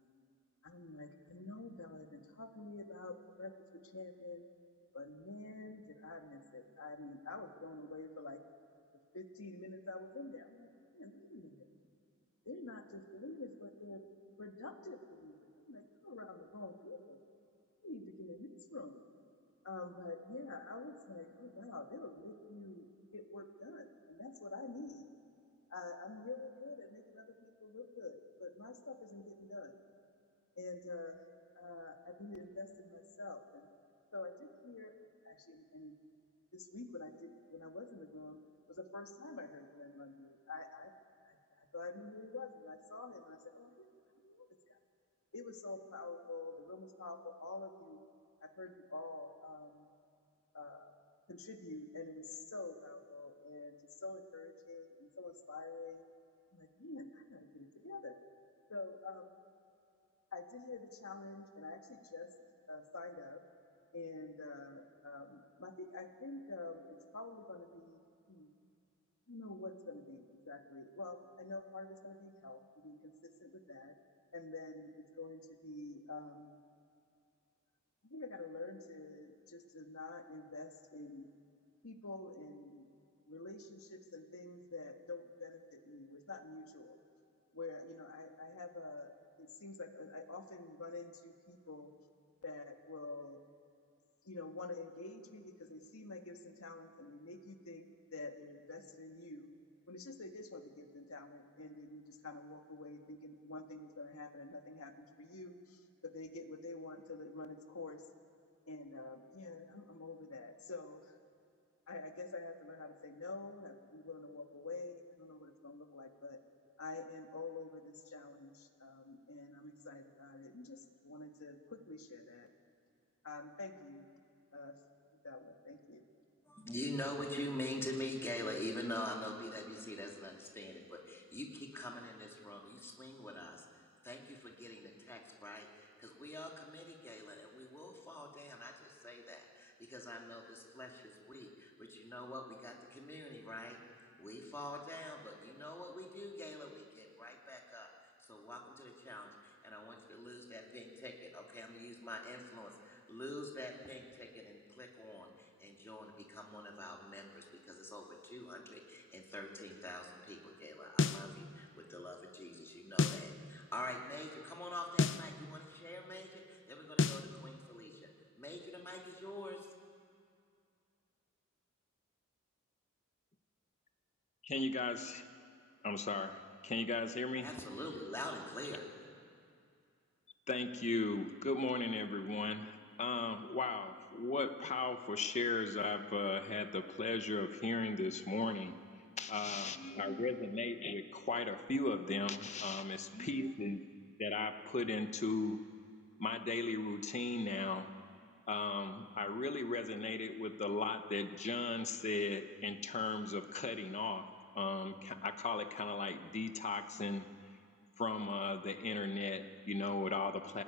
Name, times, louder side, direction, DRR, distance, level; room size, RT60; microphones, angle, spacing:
voice 1, 0.6-4.4 4.9-8.4 9.1-11.7 12.5-14.0 14.4-17.2 17.8-19.0 19.6-22.9 23.1-25.1 25.7-29.8 30.6-31.2 31.6-33.7 34.1-34.9 35.2-35.9 36.5-38.4 38.7-40.9 41.2-43.9 44.2-44.8 45.3-48.0 48.4-49.9 50.5-51.0 51.3-56.1 56.5-58.2 58.7-59.3 60.3-62.3 62.7-63.4 63.9-68.0 68.3-68.5 69.3-73.9 74.3-76.6 78.0-81.3 81.8-82.9 83.3-87.0 87.5-89.1 89.4-91.9 92.4-93.4 94.2-99.5 99.9-108.0 108.7-111.2 111.9-116.4 116.8-122.5 123.2-124.1 124.5-124.8 125.1-126.0, left 3 dB, 85° left, 5 dB, 1.8 m, -48 dB
voice 2, 126.4-143.8 144.2-147.9 148.2-168.1 168.4-169.7 177.4-178.9, left 1 dB, 10° left, 0 dB, 2.5 m, -46 dB
sound 1, 161.0-161.3 163.0-163.3 165.0-165.3 167.0-167.3, left 4 dB, 60° left, 0.7 m, -31 dB
voice 3, 174.4-175.3 175.8-177.5 180.5-188.8 189.2-193.8 194.2-195.6 196.2-197.9 198.5-204.3 204.5-207.3 208.0-210.6, left 3 dB, 35° left, 9 dB, 1.0 m, -37 dB
25.0 x 19.5 x 9.6 m, 2.4 s
head